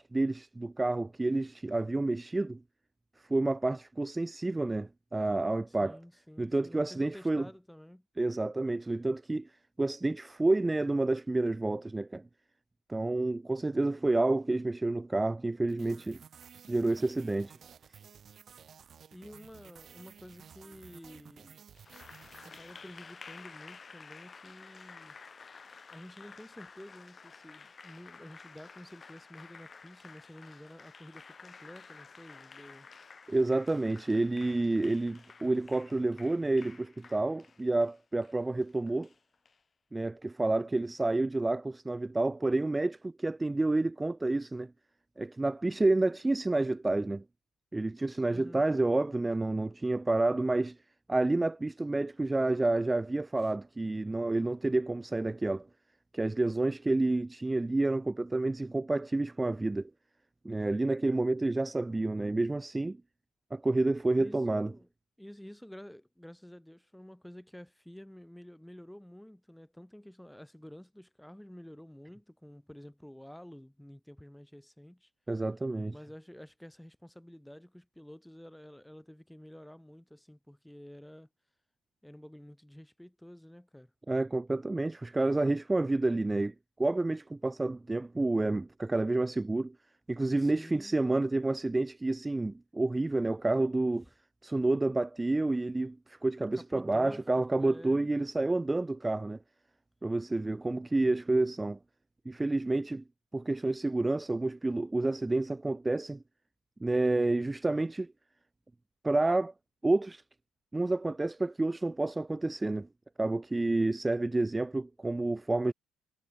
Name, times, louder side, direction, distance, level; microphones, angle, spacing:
voice 1, 0.0-2.6 3.3-6.0 6.4-7.5 8.2-9.5 9.8-12.2 12.9-16.2 16.7-17.6 33.3-39.1 39.9-44.7 45.2-47.2 47.7-50.8 51.1-55.7 56.1-59.9 60.4-63.0 63.5-64.7 75.3-75.9 84.1-86.5 86.8-89.8 90.1-94.0 94.4-99.4 100.0-101.8 102.3-103.0 103.3-106.2 106.8-108.1 109.0-109.5 109.8-110.2 110.7-112.9 113.2-115.7, right 2 dB, 15° right, 0.5 m, -29 dB
voice 2, 5.7-8.1 19.1-21.6 22.4-25.2 25.9-32.9 48.3-48.7 53.4-53.5 64.2-64.9 65.2-75.1 75.9-81.3 82.0-83.9 90.4-91.0 96.5-98.1, equal, 5° left, 4.8 m, -50 dB
sound 1, 15.7-23.2, right 7 dB, 45° right, 5.7 m, -55 dB
Applause, 21.7-39.6, left 5 dB, 35° left, 7.5 m, -52 dB
hypercardioid pair, 50°, 0 cm